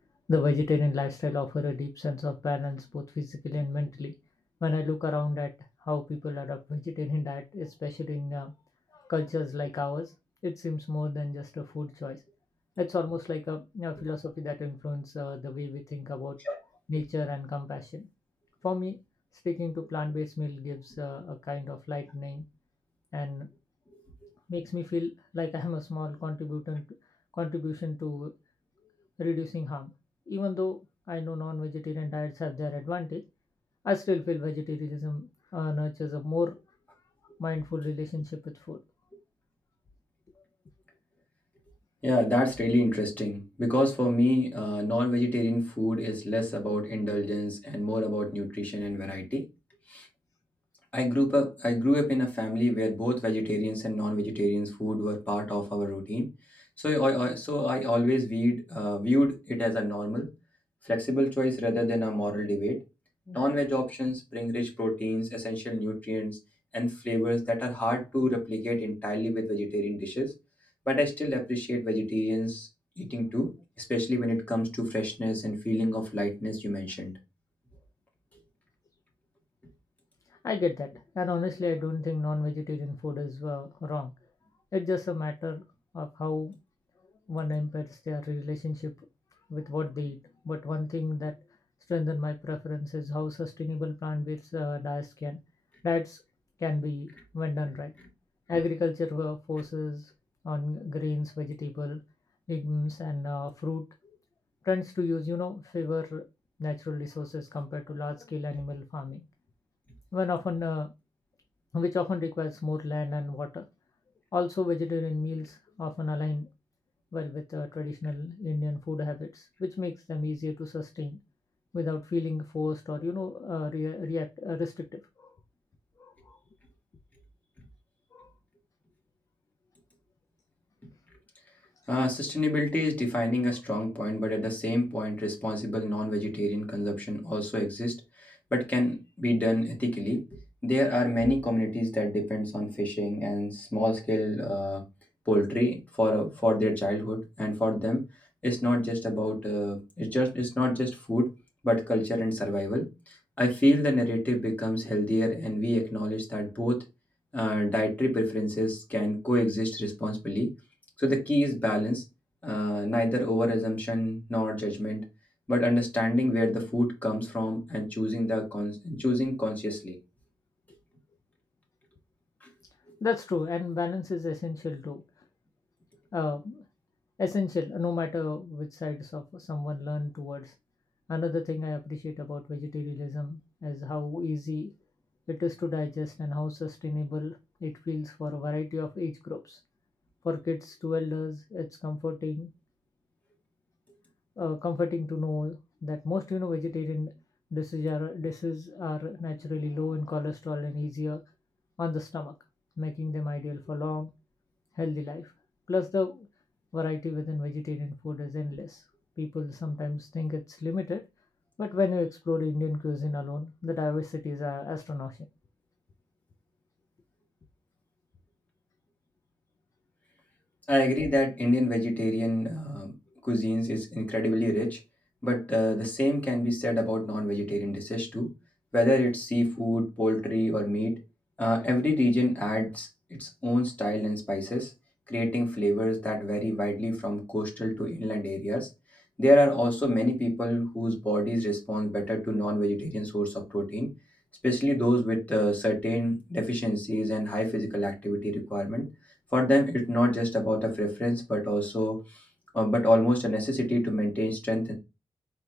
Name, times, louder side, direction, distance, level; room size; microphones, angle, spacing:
voice 1, 0.3-4.1 4.6-5.5 5.8-8.5 8.9-10.1 10.4-12.2 12.8-16.4 16.9-18.1 18.6-19.0 19.4-22.5 23.1-23.5 24.5-26.8 27.4-28.3 29.2-29.9 30.3-30.8 31.1-33.2 33.8-36.5 37.4-38.8 80.3-84.1 84.7-85.6 85.9-86.6 87.3-88.9 89.5-90.2 90.4-91.3 91.9-95.4 95.8-96.2 96.6-97.9 98.5-100.1 100.4-102.0 102.5-104.2 104.6-106.2 106.6-109.3 110.1-110.9 111.7-113.6 114.3-116.5 117.1-121.2 121.7-125.3 126.0-126.4 128.1-128.3 173.0-175.0 176.1-176.6 177.2-180.5 181.1-184.7 185.3-189.6 190.2-192.5 194.4-197.1 197.5-201.2 201.8-202.3 202.8-204.1 204.7-205.3 205.7-206.3 206.7-208.9 209.2-211.0 211.6-215.2, left 3 dB, 35° left, 0.4 m, -32 dB
voice 2, 42.0-49.4 49.9-50.1 50.9-56.3 56.8-60.3 60.8-62.8 63.3-66.4 66.7-70.3 70.9-72.7 73.0-73.5 73.9-77.1 131.9-140.2 140.6-144.8 145.3-148.0 148.4-151.3 151.6-152.9 153.4-156.8 157.3-160.5 161.0-162.0 162.4-165.0 165.5-170.0 220.7-222.9 223.2-224.8 225.2-228.3 228.7-231.0 231.4-232.9 233.2-234.7 235.1-238.7 239.2-243.9 244.4-248.9 249.3-252.0 252.5-254.7, left 1 dB, 15° left, 1.4 m, -27 dB
4.5 x 3.8 x 2.2 m
wide cardioid pair, 165°, 9 cm